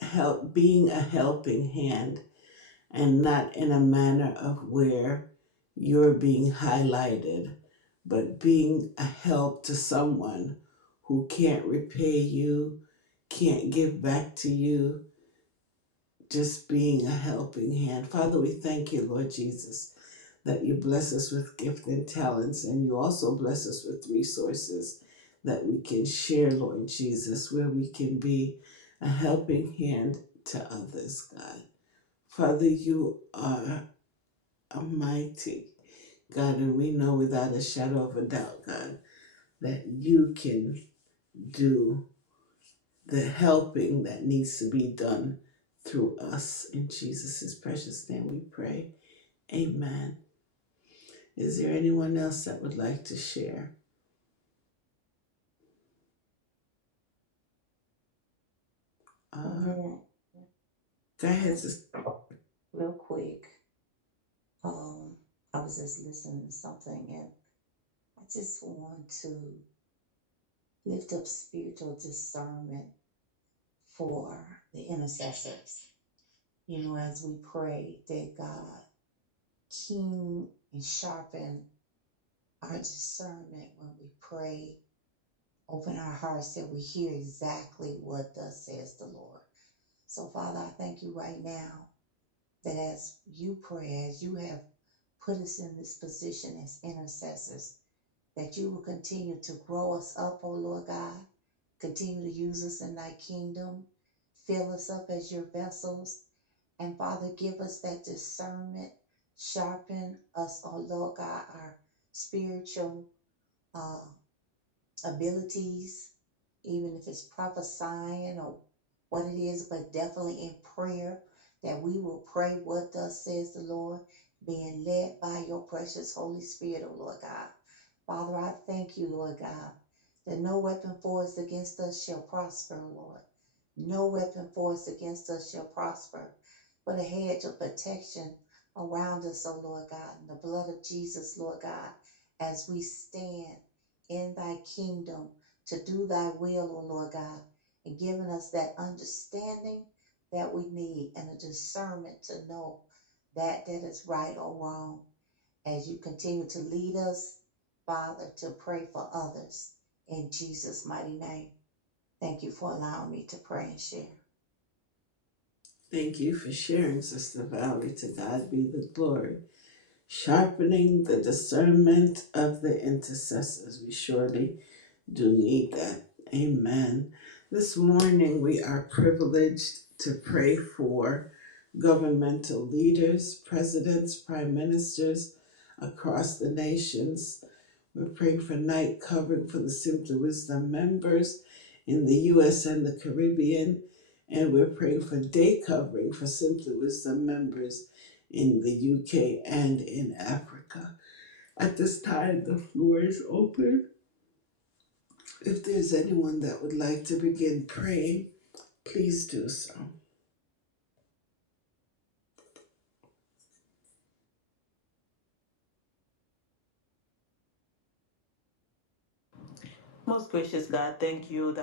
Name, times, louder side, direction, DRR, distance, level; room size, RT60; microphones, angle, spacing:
voice 1, 0.0-2.2 2.6-5.2 5.8-7.5 8.0-10.5 11.0-12.7 13.3-15.0 16.3-24.9 25.4-30.2 30.5-31.6 32.3-33.8 34.7-35.6 35.9-39.3 39.6-40.8 41.3-42.0 43.1-45.3 45.8-48.8 49.5-50.1 51.0-53.7 59.3-59.7 61.2-61.7 165.9-169.4 170.1-174.8 175.1-175.9 176.3-179.7 180.0-185.2 186.0-187.3 187.9-193.8 194.3-203.8 205.4-208.2 208.9-209.9, left 3 dB, 55° left, 2 dB, 0.9 m, -27 dB
voice 2, 59.4-60.0 60.3-60.4 61.4-61.6 61.9-62.0 62.7-63.5 64.6-65.2 65.5-67.3 68.3-69.6 70.8-72.9 73.9-75.9 76.7-78.8 79.7-80.4 80.7-81.6 82.6-84.8 85.7-89.4 90.1-91.9 92.6-94.6 95.2-97.7 98.4-101.2 101.8-103.8 104.4-106.1 106.8-108.9 109.4-111.7 112.1-113.0 113.7-114.2 115.0-116.1 116.6-118.6 119.1-129.7 130.3-133.2 133.8-136.6 136.9-138.4 138.8-141.9 142.4-143.6 144.1-145.3 145.7-147.4 147.8-149.8 150.3-152.8 153.3-155.0 155.6-157.3 157.9-159.7 160.1-161.5 162.2-164.2, right 1 dB, 60° right, -1 dB, 0.4 m, -36 dB
voice 3, 219.3-221.6, left 2 dB, 85° left, 4 dB, 1.0 m, -32 dB
2.9 x 2.8 x 2.5 m, 0.39 s
omnidirectional pair, 1.3 m